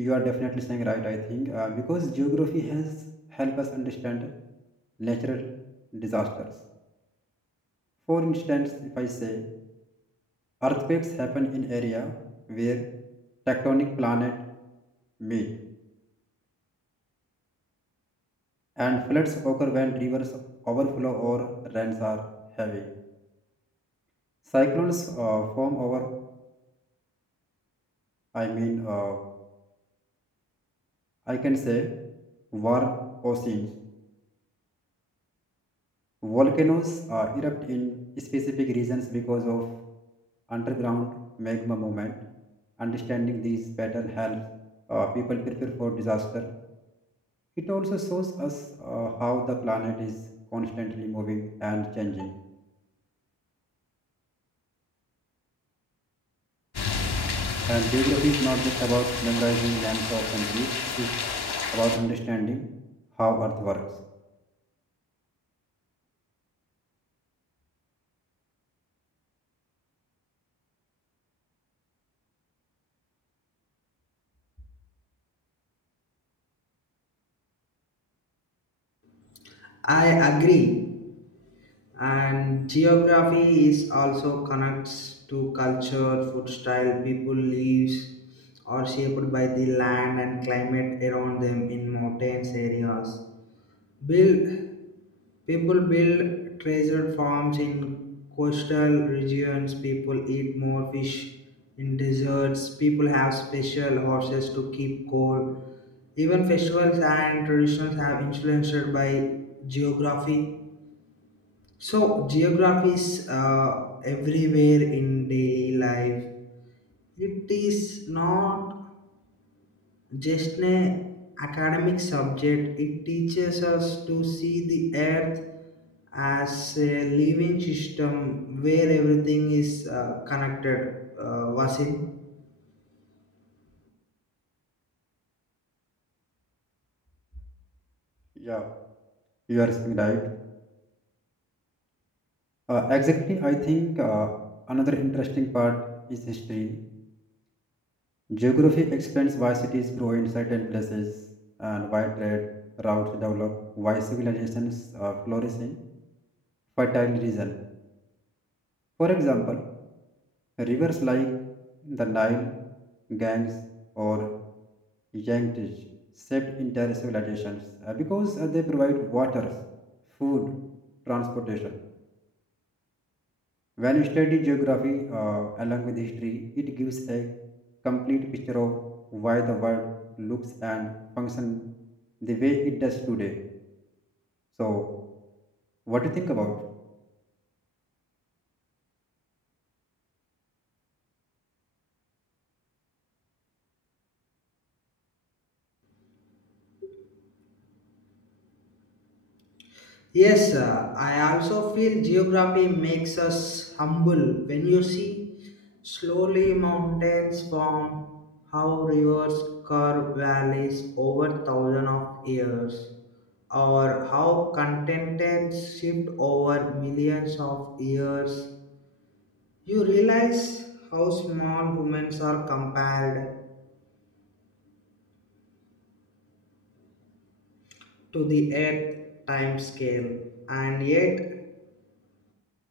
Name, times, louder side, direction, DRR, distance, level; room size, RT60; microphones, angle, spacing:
voice 1, 0.0-2.9 3.3-4.3 5.0-5.5 5.9-6.4 8.1-9.4 10.6-12.1 12.5-12.8 13.5-14.3 15.2-15.5 18.8-20.3 20.7-22.2 22.6-22.9 24.5-26.1 28.3-29.2 31.3-31.9 32.5-33.0 33.2-33.7 36.2-39.6 40.5-42.2 42.8-44.4 44.9-46.5 47.7-50.1 50.5-52.3 57.7-60.7 61.0-61.1 61.7-62.6 63.2-63.8 138.4-138.7 139.5-140.2 142.7-144.3 144.7-145.7 146.1-146.8 148.3-151.1 151.6-152.4 152.8-153.5 153.8-155.8 156.8-157.5 159.0-159.6 160.6-161.3 161.8-162.5 163.1-163.5 164.0-164.3 165.1-165.7 166.3-169.5 170.2-170.5 171.1-171.8 173.8-177.3 177.8-178.2 178.5-178.7 179.1-179.8 180.2-181.6 182.2-183.3 184.6-184.9 185.9-186.5, right 1 dB, ahead, -1 dB, 2.1 m, -26 dB
sound 1, 56.7-62.0, left 4 dB, 55° left, 1.9 m, -30 dB
voice 2, 79.8-80.7 81.9-88.1 88.7-93.2 94.0-94.6 95.5-96.3 96.6-97.9 98.4-101.3 101.8-105.4 106.2-109.2 109.6-110.4 111.8-113.8 114.0-116.2 117.2-118.6 120.1-120.9 121.4-125.3 126.1-130.9 131.1-132.0 196.8-196.9 199.8-205.2 205.8-208.0 208.5-212.8 213.5-218.4 219.7-220.6 220.9-223.3 228.1-228.8 229.3-230.1 230.5-231.1, left 1 dB, 30° left, -1 dB, 3.8 m, -24 dB
13.0 x 9.1 x 3.9 m, 0.99 s
cardioid pair, 50°, 45 cm